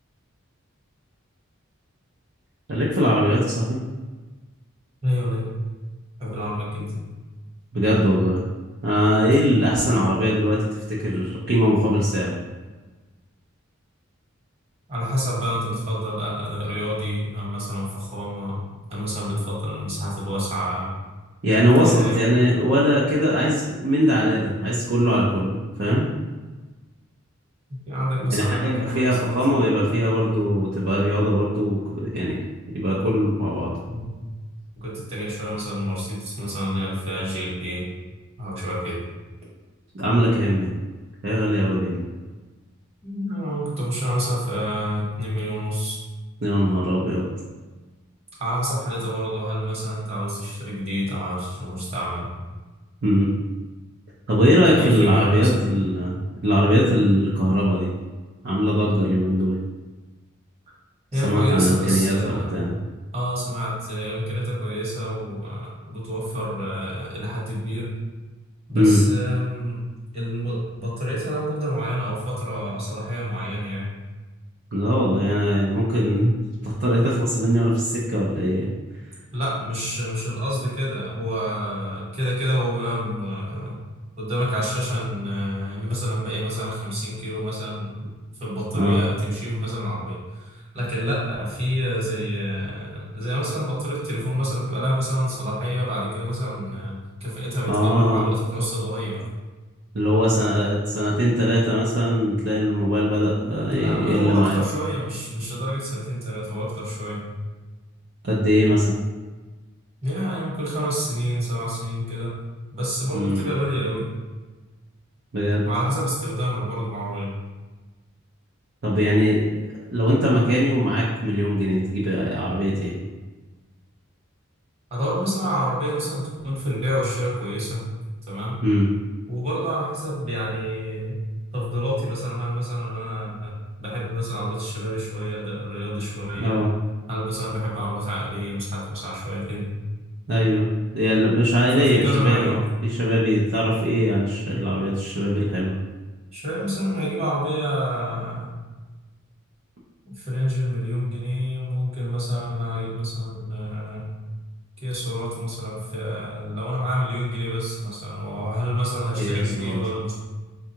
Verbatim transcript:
خليك في العربيات الصحيح. ايوه ايوه، بحب العربيات جدا. بجد والله. آه ايه الأحسن عربية دلوقتي تفتكر قيمة مقابل سعر؟ على حسب بقى انت بتفضل اداء رياضي ام مثلا فخامه، ام مثلا بتفضل المساحات الواسعه يعني وسط، كده. يعني ولا كده عايز من ده على ده، عايز كله على كله، فاهم؟ في عندك يعني حاجة مثلا فيها حاجات. فخامة ويبقى فيها برضو تبقى رياضة برضو، يعني يبقى كله مع بعض. ممكن تتجه شويه مثلا مرسيدس مثلا اللي هي الفئه جي ال اي او شبه كده. عاملة كام دي؟ هي غالية أوي دي. ممكن تخش لها مثلا في اتنين مليون ونص. يا نهار أبيض. على حسب حالتها برضه، هل مثلا انت عاوز تشتري جديد او عاوز تشتري مستعمل. مم. طب وإيه رأيك في يعني في منها العربيات مثلا. ال- العربيات الكهرباء دي؟ عاملة ضجة اليومين دول. هي سمعت عن كويسة بس إمكانياتها اه وبتاع. آه، سمعت آه، إمكانياتها كويسة وبتوفر آه إلى حد كبير. مم. بس آم، الم- بطاريتها لها مدة معينة أو فترة صلاحية معينة يعني. لا والله، يعني ممكن البطارية تخلص مني وأنا في السكة ولا إيه؟ لا، مش مش القصد كده. هو كده كده هو بقى م- قدامك على الشاشة إن آه، إن مثلا باقي مثلا خمسين كيلو مثلا في اه. البطارية تمشيهم مثلا العربية. لكن لا، في زي زي مثلا بطارية التليفون مثلا بيبقى لها مثلا صلاحية بعد كده مثلا كفاءتها بتقل مع اه، الوقت بتعوز تتغير. اللي هو سنة سنتين تلاتة مثلا تلاقي الموبايل بدأ آه، لا لا، يقل هو أكتر معاك. شوية، مش مش لدرجة سنتين تلاتة، هو أكتر شوية. قد إيه مثلا؟ يعني ممكن خمس سنين سبع سنين كده. بس برضه مم. بتبقى غالية قوي. بجد. وعلى حسب استخدامك برضه العربية. طب يعني لو أنت مكاني ومعاك مليون جنيه تجيب عربية إيه؟ أدور مثلا على عربية مثلا تكون في البيع والشراء كويسة. تمام. مم. وبرضه على حسب يعني تفضيلاتي، مثلا هل مثلا انا بحب مثلا العربيات الشبابي شويه، اداء الرياضي شويه. اه. هل مثلا بحب عربيات عائليه مساحات واسعه شويه كده. أيوه، هي لا- مش ففي عائلية، كذا شبابي. نوعيه. في شبابي، تعرف إيه عن الش- العربيات الشبابي الحلوة؟ شويه مثلا هجيب عربيه في رينج المليون جنيه. ممكن مثلا اجيب مثلا آه، كيا سوراتو مثلا. في لو انا معايا مليون جنيه بس مثلا، وهل مثلا هشتري كيا جديد سيراتو. ولا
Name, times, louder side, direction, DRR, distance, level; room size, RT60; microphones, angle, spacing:
voice 1, 2.7-3.8 7.7-8.5 8.8-12.3 21.4-26.1 28.2-32.4 32.7-33.7 39.9-40.7 41.2-42.0 46.4-47.3 53.0-53.3 54.3-56.2 56.4-57.9 58.4-59.6 61.2-62.8 68.7-69.0 74.7-76.4 76.6-78.7 88.7-89.0 97.7-98.3 99.9-104.6 108.2-109.0 113.1-113.5 115.3-115.7 118.8-123.0 128.6-128.9 136.4-136.7 140.3-140.6 140.9-142.5 142.8-145.8 159.2-159.8, equal, 55° right, -6 dB, 0.5 m, -21 dB
voice 2, 5.0-5.5 6.2-7.0 14.9-18.6 18.9-20.9 21.8-22.3 27.9-29.7 33.9-34.2 34.8-37.8 38.4-39.0 43.0-46.0 48.4-52.3 54.7-55.6 61.1-62.6 63.1-67.9 68.7-69.8 70.1-73.9 79.3-83.8 84.2-88.0 88.4-99.3 103.7-107.2 110.0-112.4 112.7-114.1 115.6-117.3 124.9-127.8 128.3-128.6 129.3-131.2 131.5-133.5 133.8-136.7 137.1-139.7 141.8-142.6 146.3-148.6 150.0-154.1 154.8-160.1, equal, 30° right, -6 dB, 1.1 m, -28 dB
4.6 x 2.3 x 2.8 m, 1.2 s
head